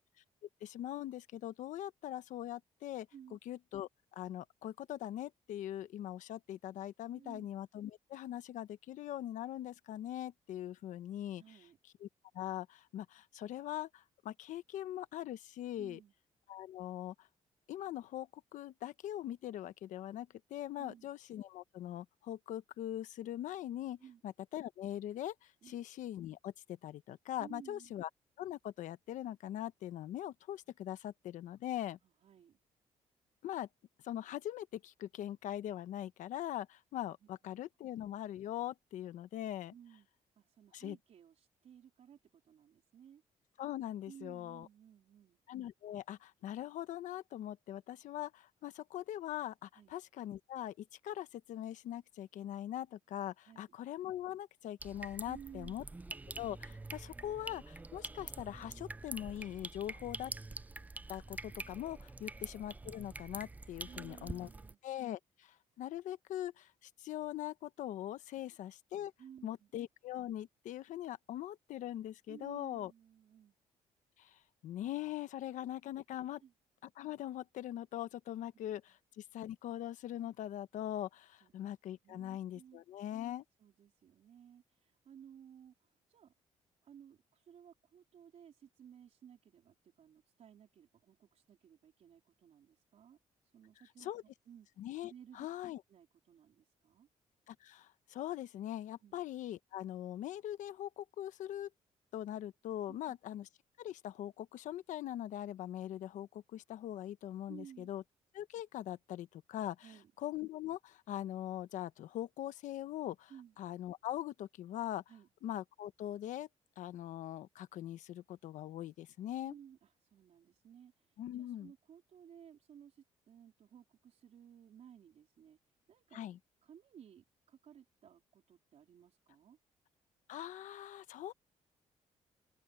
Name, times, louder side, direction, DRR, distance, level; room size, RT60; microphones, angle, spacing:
voice 1, 0.6-11.4 12.0-12.1 12.3-16.0 16.5-17.3 17.7-28.1 28.4-32.0 33.4-33.7 34.0-39.7 40.7-41.0 43.6-44.7 45.5-55.8 56.4-60.3 61.1-64.5 64.8-69.1 69.4-72.9 74.2-76.4 77.0-83.4 94.0-94.2 94.8-95.8 97.5-101.7 102.1-103.5 103.8-108.0 108.3-109.9 110.2-113.3 113.6-115.0 115.4-116.5 116.8-119.5 121.2-121.7 126.1-126.4 130.3-131.3, left 12 dB, 80° left, 1.1 m, -42 dB
voice 2, 7.1-7.5 11.4-11.8 15.8-16.1 20.8-21.1 24.0-24.2 25.6-25.7 27.4-27.9 32.2-32.6 37.2-37.3 39.7-40.1 40.4-43.2 44.1-45.4 49.7-49.9 53.5-53.6 55.2-55.7 62.1-62.4 63.8-64.8 68.3-68.4 69.2-69.7 72.3-73.6 76.3-76.5 81.4-81.5 82.0-82.8 83.6-86.3 86.8-93.2 93.4-94.7 95.1-95.5 95.9-97.1 99.0-99.2 102.9-103.1 107.5-107.9 109.8-110.1 113.3-113.6 115.1-115.3 119.4-126.2 126.6-129.6, right 9 dB, 60° right, 4.2 m, -57 dB
sound 1, 54.8-64.7, right 3 dB, 10° right, 0.3 m, -46 dB
open air
cardioid pair, 95°, 13 cm